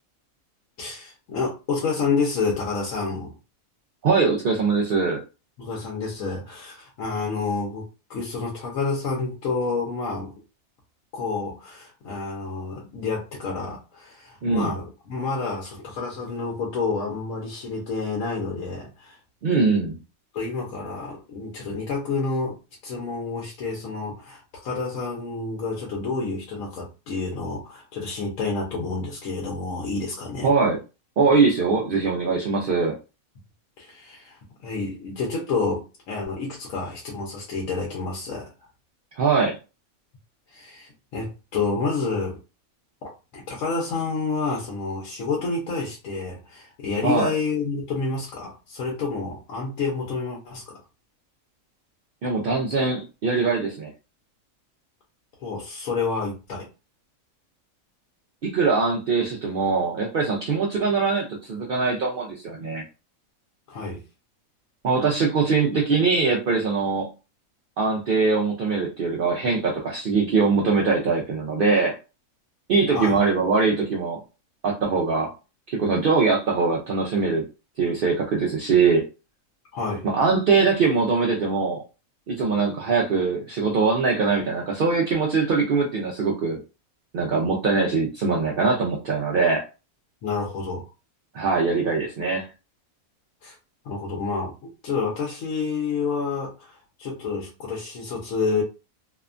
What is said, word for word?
あ、お疲れさんです、高田さん。はい、お疲れ様です。お疲れさんです。あの、僕、その高田さんと、まあ、こう、あの、出会ってから、うん。まあ、まだその高田さんのことをあんまり知れてないので、うん、今からちょっと二択の質問をして、その高田さんがちょっとどういう人なのかっていうのをちょっと知りたいなと思うんですけれども、いいですかうん。ね。はい。あ、いいですよ。ぜひお願いします。うはい。じゃあちょっと、あの、いくつか質問させていただきます。はい。えっと、まず、高田さんは、その、仕事に対して、やりがはい。いを求めますか、それとも安定を求めますか？いや、もう断然やりがいですね。ほう、それは一体。いくら安定してても、やっぱりその気持ちが乗らないと続かないと思うんですよね。はい。まあ、私個人的に、やっぱりその、安定を求めるっていうよりかは変化とか刺激を求めたいタイプなので、いい時もあれはい。ば悪い時もあった方が、結構その上下あった方が楽しめるっていう性格ですし、はい。まあ、安定だけ求めてても、いつもなんか早く仕事終わんないかなみたいな、なんかそういう気持ちで取り組むっていうのはすごく、なんかもったいないし、つまんないかなと思っちゃうので、なるほど。はい、やりがいですね。なるほど。まあ、ちょっと私は、ちょっと今年新卒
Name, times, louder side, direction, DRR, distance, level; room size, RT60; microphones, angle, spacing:
voice 1, 0.8-3.3 5.6-10.3 11.1-19.2 20.3-22.6 22.8-30.5 33.8-38.5 40.5-42.4 43.0-50.8 55.4-56.7 63.7-64.0 72.9-73.2 79.7-80.1 90.2-90.9 93.4-93.6 93.8-98.6, left 4 dB, 75° left, -1 dB, 1.1 m, -29 dB
voice 2, 4.0-5.2 14.4-14.7 19.4-20.0 30.4-30.8 31.2-33.0 39.1-39.6 47.0-47.3 52.2-53.9 58.4-62.8 64.8-67.1 67.8-71.9 72.7-74.2 74.6-75.3 75.7-77.4 77.8-79.0 80.0-81.8 82.3-86.6 87.1-89.6 91.3-92.5, right 4 dB, 85° right, -1 dB, 0.4 m, -22 dB
2.8 x 2.2 x 2.4 m, 0.31 s
omnidirectional pair, 1.5 m